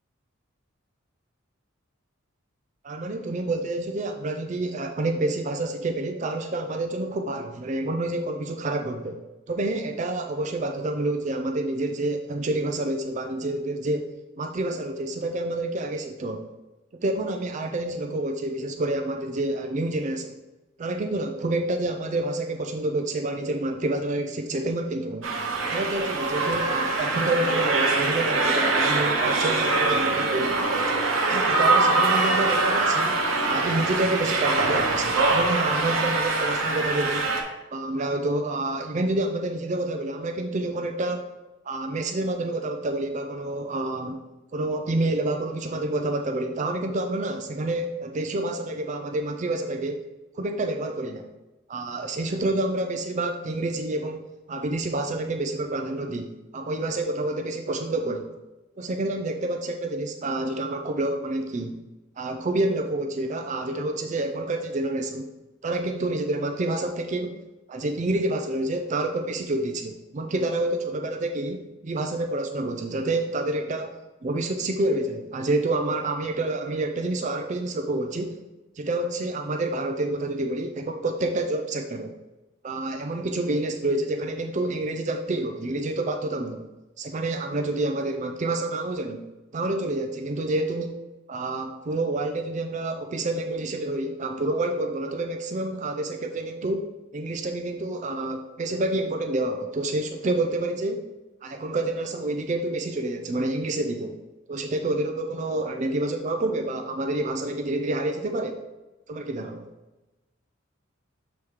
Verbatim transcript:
তার মানে তুমি বলতে চাইছো যে আমরা যদি আহ, অনেক বেশি ভাষা শিখে ফেলি তাহলে সেটা আমাদের জন্য খুব ভালো, মানে এমন নয় যে কোনো কিছু খারাপ ঘটবে। তবে এটা অবশ্যই বাধ্যতামূলক যে আমাদের নিজের যে আঞ্চলিক ভাষা রয়েছে বা নিজেদের যে মাতৃভাষা রয়েছে সেটাকে আমাদেরকে আগে শিখতে হবে। তো এখন আমি আর একটা জিনিস লক্ষ্য করছি, বিশেষ করে আমাদের যে নিউ জেনারেশন, তারা কিন্তু না খুব একটা যে আমাদের ভাষাকে পছন্দ করছে বা নিজের মাতৃভাষাটাকে শিখছে তেমন কিন্তু না। তারা চাইছে কি, যেহেতু এখনকার দিনে সুবিধা থাকছে, আমি আঞ্চলিক ভাষাটা জানতে পারি, তারা সেখানে আমরা দেখতে পাচ্ছি আহ, ইংরেজিটাকে বেশি প্রাধান্য দিচ্ছে। যেমন আমরা যদি আমাদের পড়াশোনার কথা বলি, বা আমরা হয়তো ইভেন যদি আমাদের নিজেদের কথা বলি, আমরা কিন্তু যখন একটা মেসেজের মাধ্যমে কথাবার্তা বলি বা কোনো আহ, কোনো ইমেল বা কোনো কিছু মাধ্যমে কথাবার্তা বলি, তাহলে কিন্তু আমরা না সেখানে দেশীয় ভাষাটাকে বা আমাদের মাতৃভাষাটাকে খুব একটা ব্যবহার করি না। আহ সেই সূত্রে তো আমরা বেশিরভাগ ইংরেজি এবং আহ, বিদেশি ভাষাটাকে বেশিরভাগ প্রাধান্য দিই, আহ, ওই ভাষায় কথা বলতে বেশি পছন্দ করি। তো সেক্ষেত্রে আমি দেখতে পাচ্ছি একটা জিনিস, আহ, যেটা আমার খুব ল- মানে কি আহ, খুবই আমি লক্ষ্য করছি এটা, আহ, যেটা হচ্ছে যে এখনকার যে জেনারেশন, তারা কিন্তু নিজেদের মাতৃভাষা থেকে আহ, যে ইংরেজি ভাষা রয়েছে তার উপর বেশি জোর দিচ্ছে। এমনকি তারা হয়তো ছোটবেলা থেকেই এই ভাষাতে পড়াশোনা করছে, যাতে তাদের একটা ভবিষ্যৎ সিকিউর হয়ে যায়। আর যেহেতু আমার আমি একটা আমি একটা জিনিস আর একটা জিনিস লক্ষ্য করছি, যেটা হচ্ছে আমাদের ভারতের কথা যদি বলি, এখন প্রত্যেকটা জব সেক্টরে এমন কিছু বিজনেস রয়েছে যেখানে কিন্তু ইংরেজি জানতেই হবে, ইংরেজি তো বাধ্যতামূলক। সেখানে আমরা যদি আমাদের মাতৃভাষা নাও জানি তাহলে চলে যাচ্ছে, কিন্তু যেহেতু আহ পুরো ওয়ার্ল্ডে যদি আমরা অফিসিয়াল ল্যাঙ্গুয়েজ হিসেবে ধরি, আহ, পুরো ওয়ার্ল্ড বলবো না তবে ম্যাক্সিমাম দেশের ক্ষেত্রে কিন্তু ইংলিশটাকে কিন্তু আহ বেশিরভাগই ইম্পর্টেন্ট দেওয়া হয়। তো সেই সূত্রে বলতে পারি যে আহ, এখনকার জেনারেশন ওই দিকে একটু বেশি চলে যাচ্ছে, মানে ইংলিশের দিকে। তো সেটা কি ওদের উপর কোনো নেতিবাচক প্রভাব পড়বে বা আমাদের এই ভাষাটা কি ধীরে ধীরে হারিয়ে যেতে পারে? তোমার কি ধারণা?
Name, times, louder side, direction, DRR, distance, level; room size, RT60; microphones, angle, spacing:
voice 1, 2.8-9.2 9.5-14.1 14.4-16.5 16.9-20.4 20.8-25.3 25.7-30.6 31.3-33.2 33.5-37.3 37.7-41.2 41.7-44.2 44.5-50.0 50.4-51.3 51.7-58.3 58.8-61.8 62.2-65.3 65.6-67.4 67.7-78.4 78.8-82.2 82.6-86.6 87.0-89.2 89.5-91.0 91.3-101.0 101.4-104.2 104.5-108.6 109.1-109.6, right 2 dB, 35° right, 4 dB, 0.4 m, -28 dB
sound 1, 25.2-37.4, right 3 dB, 65° right, 1.0 m, -23 dB
7.0 x 3.2 x 4.9 m, 1.1 s
head